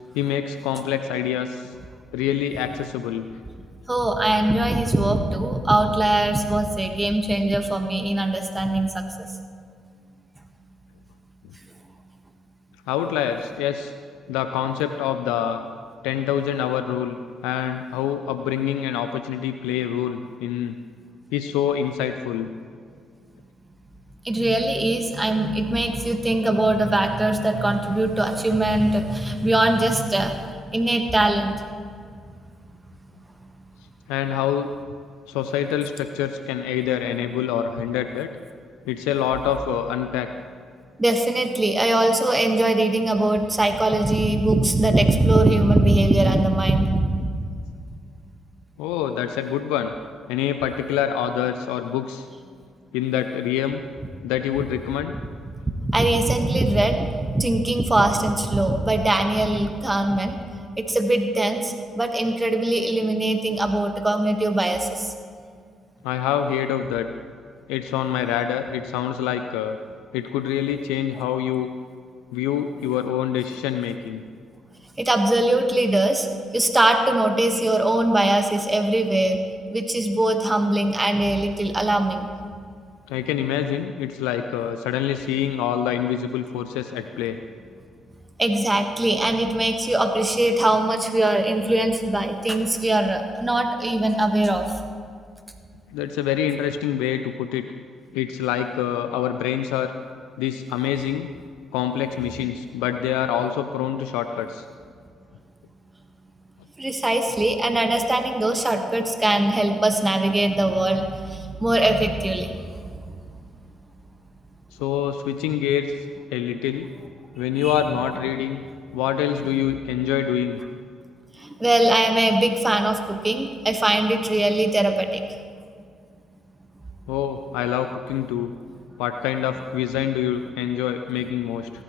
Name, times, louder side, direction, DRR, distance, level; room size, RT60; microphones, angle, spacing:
voice 1, 0.1-1.7 2.1-3.3 12.9-13.9 14.3-15.6 16.0-17.2 17.4-20.7 21.3-22.5 34.1-34.7 35.3-38.3 38.9-40.3 48.8-49.9 50.3-52.3 52.9-53.8 54.2-55.1 66.0-67.1 67.7-69.8 70.1-71.7 72.3-74.2 83.1-87.4 95.9-97.7 98.1-99.9 100.4-101.3 101.7-104.6 114.8-116.0 116.3-116.9 117.4-118.6 118.9-120.6 127.1-128.5 129.0-131.7, left 10 dB, 80° left, 9 dB, 0.4 m, -25 dB
voice 2, 3.9-9.0 24.2-30.4 30.7-31.6 41.0-47.3 55.8-60.3 60.8-65.1 75.0-76.3 76.5-79.4 79.7-82.3 88.4-94.7 106.8-112.7 117.6-117.7 121.4-125.2, right 1 dB, 20° right, 5 dB, 1.4 m, -21 dB
20.0 x 11.5 x 3.1 m, 2.1 s
hypercardioid pair, 45°, 0 cm